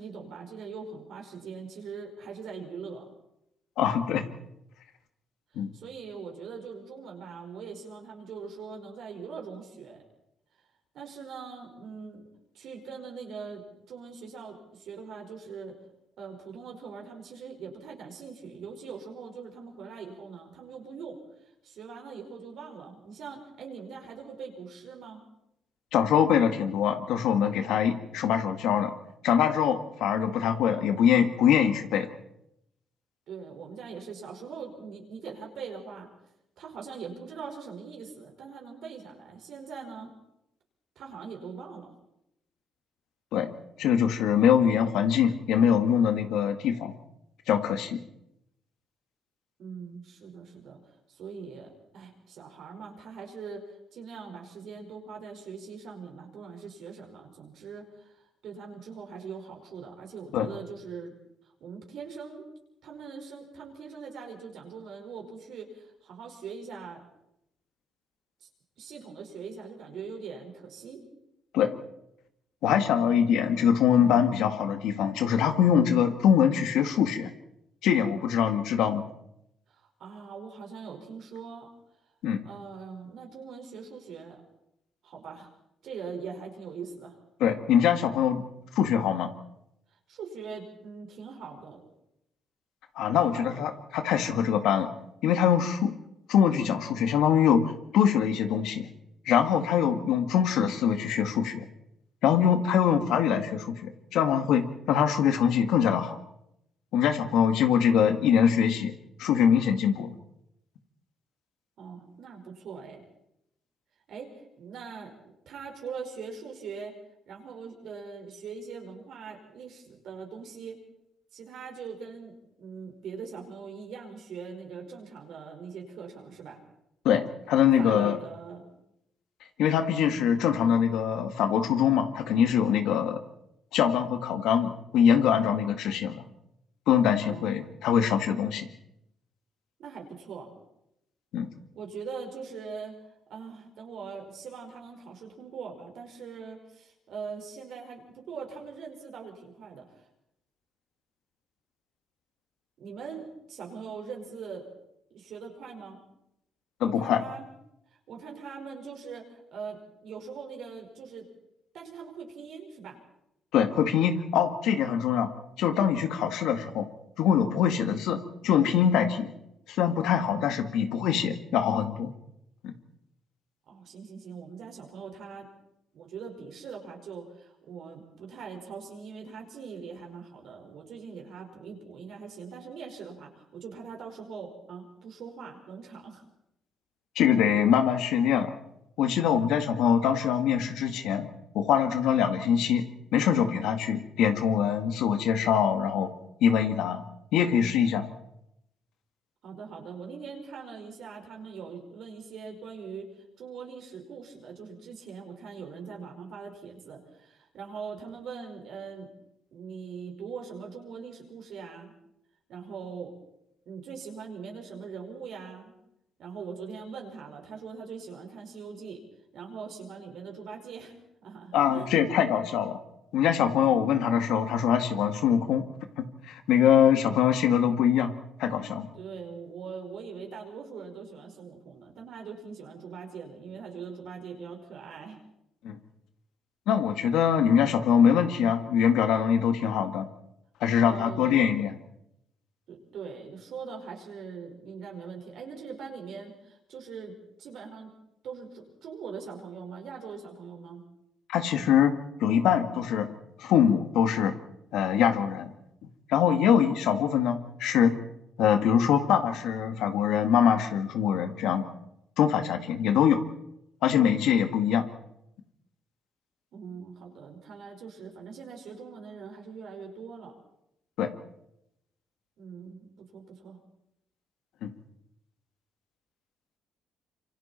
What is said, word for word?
你懂吧？这个又很花时间，其实还是在娱乐。啊，对。嗯。所以我觉得就是中文吧，我也希望他们就是说能在娱乐中学。但是呢，嗯，去跟的那个中文学校学的话，就是呃普通的课文，他们其实也不太感兴趣。尤其有时候就是他们回来以后呢，他们又不用，学完了以后就忘了。你像，哎，你们家孩子会背古诗吗？小时候背的挺多，都是我们给他手把手教的。长大之后反而就不太会了，也不愿不愿意去背了。对，我们家也是，小时候你你给他背的话，他好像也不知道是什么意思，但他能背下来。现在呢？他好像也都忘了。对，这个就是没有语言环境，也没有用的那个地方，比较可惜。嗯，是的，是的。所以，哎，小孩嘛，他还是尽量把时间多花在学习上面吧，不管是学什么，总之对他们之后还是有好处的。而且我觉得就是我们天生，他们生，他们天生在家里就讲中文，如果不去好好学一下。系统的学一下，就感觉有点可惜。对，我还想到一点，这个中文班比较好的地方，就是他会用这个中文去学数学，这点我不知道你知道吗？啊，我好像有听说。嗯。呃，那中文学数学，好吧，这个也还挺有意思的。对，你们家小朋友数学好吗？数学嗯挺好的。啊，那我觉得他他太适合这个班了，因为他用数。中文去讲数学，相当于又多学了一些东西，然后他又用中式的思维去学数学，然后用他又用法语来学数学，这样的话会让他数学成绩更加的好。我们家小朋友经过这个一年的学习，数学明显进步。哦，那不错哎。哎，那他除了学数学，然后呃学一些文化历史的东西。其他就跟嗯别的小朋友一样学那个正常的那些课程是吧？对，他的那个，因为他毕竟是正常的那个法国初中嘛，他肯定是有那个教纲和考纲的，会严格按照那个执行的，不用担心会他会少学东西。那还不错。嗯。我觉得就是啊，等我希望他能考试通过吧，但是呃现在他不过他们认字倒是挺快的。你们小朋友认字学得快吗？那不快。我看他们就是呃，有时候那个就是，但是他们会拼音是吧？对，会拼音哦，这一点很重要。就是当你去考试的时候，如果有不会写的字，就用拼音代替。虽然不太好，但是比不会写要好很多。嗯。哦，行行行，我们家小朋友他，我觉得笔试的话就。我不太操心，因为他记忆力还蛮好的，我最近给他补一补，应该还行。但是面试的话，我就怕他到时候啊不说话冷场。这个得慢慢训练了。我记得我们家小朋友当时要面试之前，我花了整整两个星期，没事就陪他去练中文、自我介绍，然后一问一答。你也可以试一下。好的好的，我那天看了一下，他们有问一些关于中国历史故事的，就是之前我看有人在网上发的帖子。然后他们问，呃，你读过什么中国历史故事呀？然后你最喜欢里面的什么人物呀？然后我昨天问他了，他说他最喜欢看《西游记》，然后喜欢里面的猪八戒。啊，这也太搞笑了！我们家小朋友，我问他的时候，他说他喜欢孙悟空。每个小朋友性格都不一样，太搞笑了。对，我我以为大多数人都喜欢孙悟空的，但他就挺喜欢猪八戒的，因为他觉得猪八戒比较可爱。嗯。那我觉得你们家小朋友没问题啊，语言表达能力都挺好的，还是让他多练一练。对对，说的还是应该没问题。哎，那这个班里面就是基本上都是中中国的小朋友吗？亚洲的小朋友吗？他其实有一半都是父母都是呃亚洲人，然后也有一少部分呢是呃比如说爸爸是法国人，妈妈是中国人这样的中法家庭也都有，而且每一届也不一样。就是反正现在学中文的人还是越来越多了。对。嗯，不错不错。嗯。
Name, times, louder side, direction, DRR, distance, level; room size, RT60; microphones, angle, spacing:
voice 1, 0.0-3.1 5.7-10.0 10.9-12.3 12.5-15.8 16.2-21.2 21.6-25.3 33.3-36.1 36.6-40.1 41.0-41.9 49.6-50.8 51.1-61.1 61.6-62.4 62.8-67.0 68.4-68.5 68.8-71.0 79.7-81.7 82.5-84.4 85.0-85.5 85.8-87.2 90.1-91.8 93.2-93.6 111.8-113.0 114.1-115.2 115.5-116.9 117.3-120.8 121.3-126.6 127.8-128.7 137.3-137.7 139.8-140.5 141.7-143.0 143.3-150.0 152.8-154.7 155.1-156.0 156.8-157.5 158.1-161.3 161.7-163.0 173.7-175.5 175.9-186.2 199.4-209.1 209.5-211.9 212.5-213.1 213.7-215.7 216.2-219.0 219.3-220.9 221.2-221.9 228.6-235.2 240.8-241.6 242.7-247.9 248.2-250.8 266.5-270.3 272.4-273.6, right 5 dB, 75° right, 1 dB, 5.2 m, -42 dB
voice 2, 3.8-4.3 5.6-5.7 25.9-29.0 29.2-32.1 43.3-43.5 43.8-46.9 47.5-48.0 60.3-60.5 71.5-71.7 72.6-77.3 77.8-79.1 82.2-82.4 87.4-88.4 88.8-89.3 93.0-94.9 95.2-95.9 96.3-98.9 99.3-101.7 102.2-106.2 106.9-108.9 109.2-110.1 127.0-128.2 129.6-133.2 133.7-136.2 136.9-138.7 141.3-141.5 156.8-157.2 163.5-165.3 165.6-166.9 167.2-169.3 169.7-172.1 172.6-172.7 187.2-188.6 189.0-191.3 191.5-192.8 193.1-196.1 196.4-197.0 197.3-198.1 221.5-222.8 223.1-225.6 226.0-228.1 228.4-228.9 235.6-235.8 236.7-240.1 240.6-241.8 251.3-251.9 252.2-253.1 253.4-254.3 254.7-255.5 256.1-257.9 258.4-261.7 262.2-263.2 263.8-264.9 271.0-271.1 274.6-274.7, left 8 dB, 85° left, 7 dB, 2.0 m, -23 dB
27.0 x 25.0 x 4.4 m, 0.82 s
cardioid pair, 90°, 0 cm